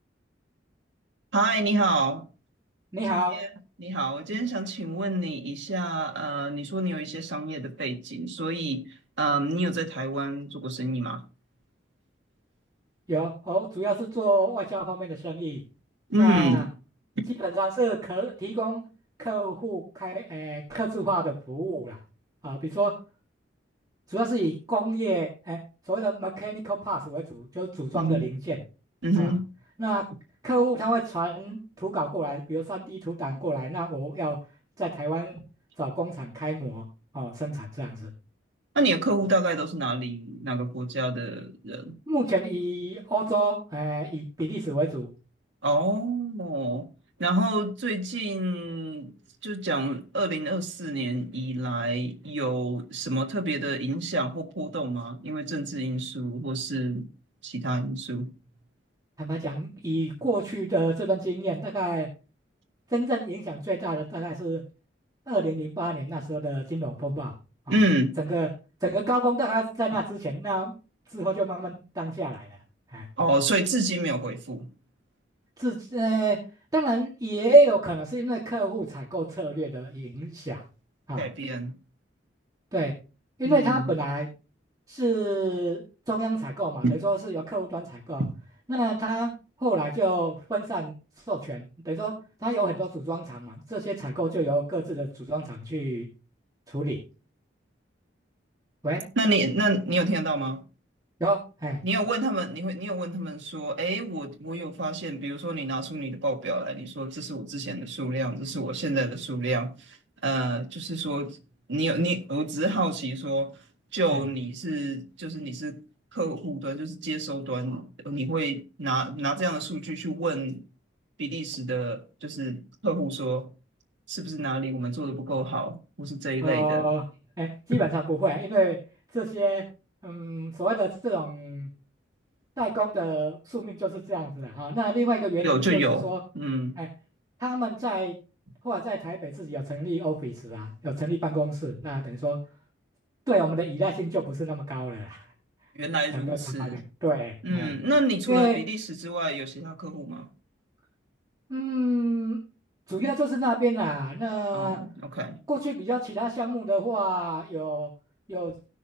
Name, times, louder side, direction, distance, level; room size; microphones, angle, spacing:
voice 1, 1.3-2.2 3.1-3.5 3.8-8.8 9.2-11.2 16.1-16.6 27.9-28.3 29.0-29.4 38.7-41.9 45.6-46.9 47.2-49.1 49.4-57.1 57.4-58.3 67.7-68.1 73.2-74.7 81.2-81.7 83.4-83.9 86.8-86.9 88.2-88.3 99.2-100.6 101.8-110.0 110.2-111.4 111.7-113.5 113.9-115.8 116.1-120.6 121.2-123.5 124.1-126.9 127.7-127.8 135.4-136.1 136.3-136.8 145.7-146.8 147.4-150.3 154.5-155.4, right 2 dB, 75° right, 1.6 m, -28 dB
voice 2, 2.9-3.4 13.1-15.6 16.2-16.7 17.4-18.8 19.2-22.0 22.4-22.9 24.1-25.6 25.9-28.6 29.2-29.3 29.8-30.0 30.4-34.4 34.8-35.4 35.8-36.8 37.1-38.1 42.1-45.1 59.2-62.1 62.9-64.6 65.3-67.3 67.7-67.8 68.2-68.5 68.8-70.7 71.1-72.6 72.9-73.1 75.6-76.4 76.7-80.6 81.1-81.2 82.7-82.9 83.4-84.3 84.9-88.2 88.7-89.3 89.6-90.9 91.3-92.1 92.4-96.1 96.7-97.0 98.8-99.0 101.2-101.8 114.1-114.2 126.4-127.0 127.4-128.8 129.1-129.6 130.0-131.7 132.6-136.2 136.8-136.9 137.4-138.1 138.6-142.4 143.3-145.2 146.1-147.7 148.3-148.6 151.5-152.4 152.9-154.8 155.5-157.9 158.3-158.5, right 2 dB, 20° right, 1.9 m, -28 dB
18.0 x 6.4 x 2.9 m
head